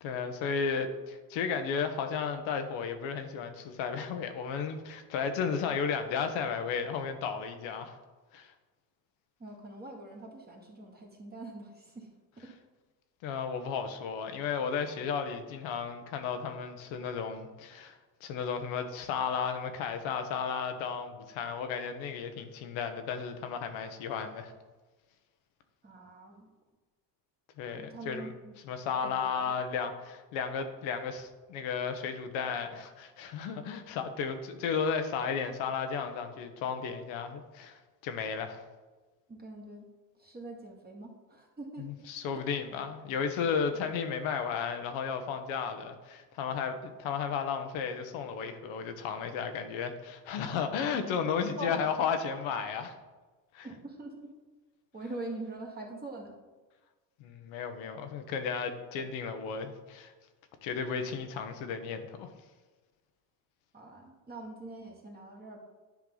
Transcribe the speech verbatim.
对，所以其实感觉好像大伙也不是很喜欢吃赛百味。我们本来镇子上有两家赛百味，后面倒了一家。嗯，可能外国人他不喜欢吃这种太清淡的东西。对啊，我不好说，因为我在学校里经常看到他们吃那种吃那种什么沙拉，什么凯撒沙拉当午餐，我感觉那个也挺清淡的，但是他们还蛮喜欢的。啊，对，他就是们什么沙对拉，两两个两个那个水煮蛋，撒对，最最多再撒一点沙拉酱上去，装点一下就没了。我感觉是在减肥吗？说不定吧。有一次餐厅没卖完，然后要放假了，他们还他们害怕浪费，就送了我一盒，我就尝了一下，感觉这种东西竟然还要花钱买啊！我以为你说还不错呢。嗯，没有没有，更加坚定了我绝对不会轻易尝试的念头。好啊，那我们今天也先聊到这儿吧。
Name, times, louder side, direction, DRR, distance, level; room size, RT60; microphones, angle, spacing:
voice 1, 0.0-8.0 8.3-8.5 13.2-24.5 27.6-28.3 28.6-38.6 41.8-52.9 53.5-53.7 57.2-60.1 60.6-62.3, left 6 dB, 65° left, 7 dB, 1.1 m, -34 dB
voice 2, 9.4-12.1 12.4-12.5 25.8-26.5 27.7-28.5 29.0-29.5 39.3-39.8 40.2-41.9 42.3-42.4 51.6-51.7 53.6-54.3 54.9-56.3 63.7-65.6, right 2 dB, 20° right, -1 dB, 1.6 m, -44 dB
10.5 x 4.7 x 3.9 m, 1.3 s
supercardioid pair, 90°, 50 cm